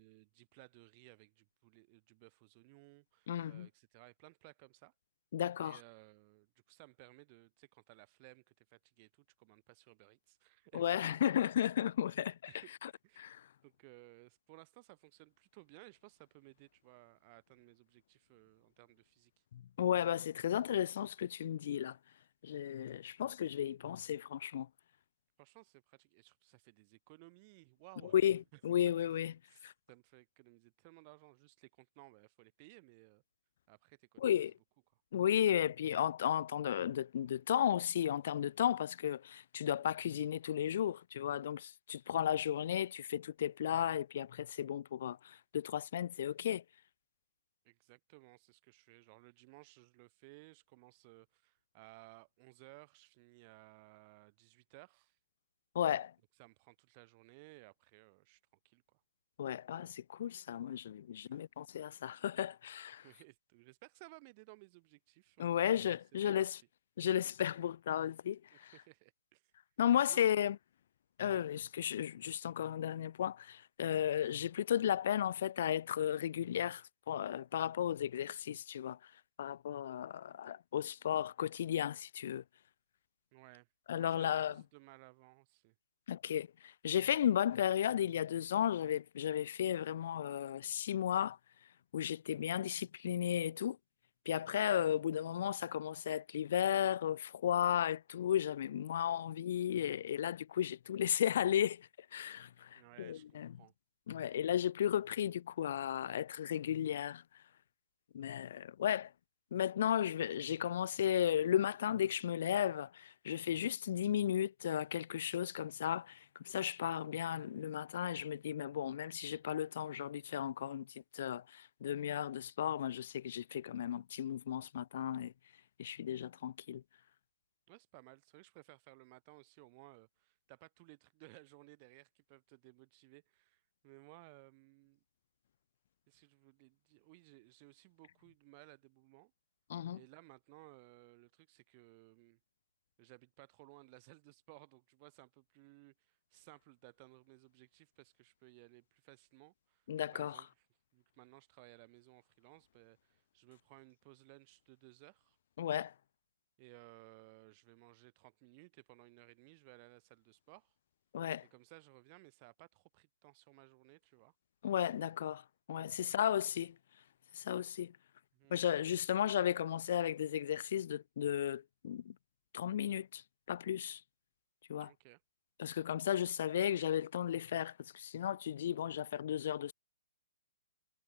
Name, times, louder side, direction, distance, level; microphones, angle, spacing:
voice 1, 0.0-4.9 5.6-11.0 12.5-13.3 13.6-19.3 25.4-28.6 29.5-33.2 33.7-34.4 47.6-55.2 56.4-59.0 61.3-61.4 63.0-66.7 68.5-69.5 69.9-70.5 71.3-71.5 83.3-83.7 84.0-85.8 102.7-103.7 127.7-135.0 136.1-139.3 139.9-142.4 143.0-149.8 150.1-150.5 150.9-155.4 156.6-160.7 161.5-164.3 165.8-166.5 167.4-167.5 168.3-168.6 174.8-175.2, right 26 dB, 30° right, 6.9 m, -60 dB
voice 2, 3.3-3.7 5.3-5.8 10.7-12.9 13.2-13.5 19.8-22.0 22.4-24.7 28.1-29.3 29.6-29.7 34.2-34.5 35.1-46.6 55.7-56.1 59.4-63.0 65.4-66.6 67.0-68.7 69.8-70.6 71.2-79.1 79.4-82.4 83.9-84.6 86.1-91.4 91.9-93.8 94.3-103.5 104.1-107.2 108.1-109.1 109.5-120.9 121.1-125.3 125.8-126.8 139.7-140.0 149.9-150.4 155.6-155.9 161.1-161.5 164.6-166.7 167.3-167.9 168.5-172.1 172.5-173.2 173.5-174.0 174.7-174.9 175.6-179.7, left 10 dB, 50° left, 2.0 m, -34 dB
hypercardioid pair, 160°, 0 cm